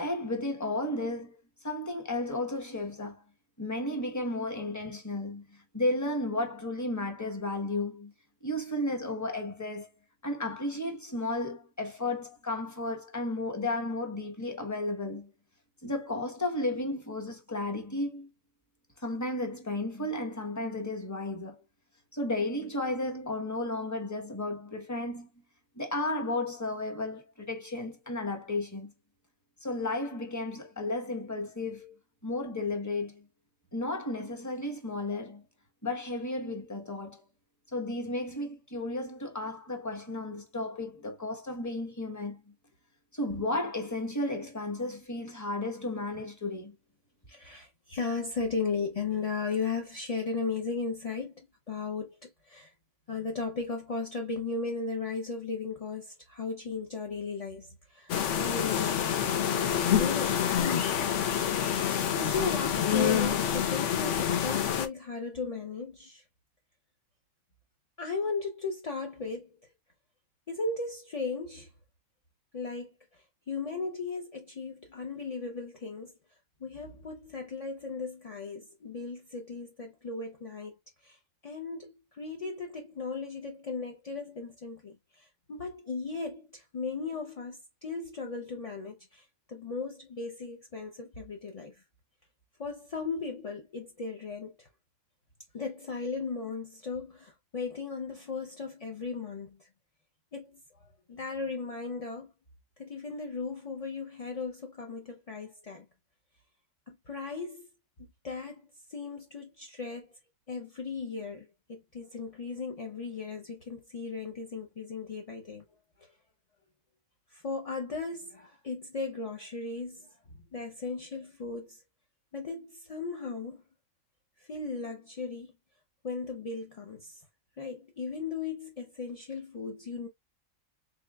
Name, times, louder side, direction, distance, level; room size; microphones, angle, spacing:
voice 1, 0.0-1.4 1.6-3.2 3.6-8.1 8.4-9.9 10.2-15.3 15.8-18.3 19.0-21.6 22.1-25.3 25.8-28.9 29.6-32.0 32.2-33.3 33.7-35.4 35.8-37.2 37.7-42.4 43.1-46.7, left 2 dB, 15° left, 0.9 m, -33 dB
voice 2, 47.3-52.7 53.1-61.6 62.2-66.2 68.0-69.6 70.5-71.7 72.5-76.1 76.6-81.2 81.4-91.7 92.6-94.7 95.5-99.7 100.3-102.3 102.8-105.9 106.9-107.7 108.2-108.6 108.9-110.1 110.5-115.6 116.0-116.1 117.3-120.1 120.5-121.8 122.3-123.6 124.5-125.5 126.0-127.1 127.6-130.1, left 4 dB, 45° left, 0.5 m, -36 dB
sound 1, 58.1-64.9, left 9 dB, 65° left, 0.9 m, -27 dB
3.8 x 3.6 x 2.3 m
omnidirectional pair, 1.5 m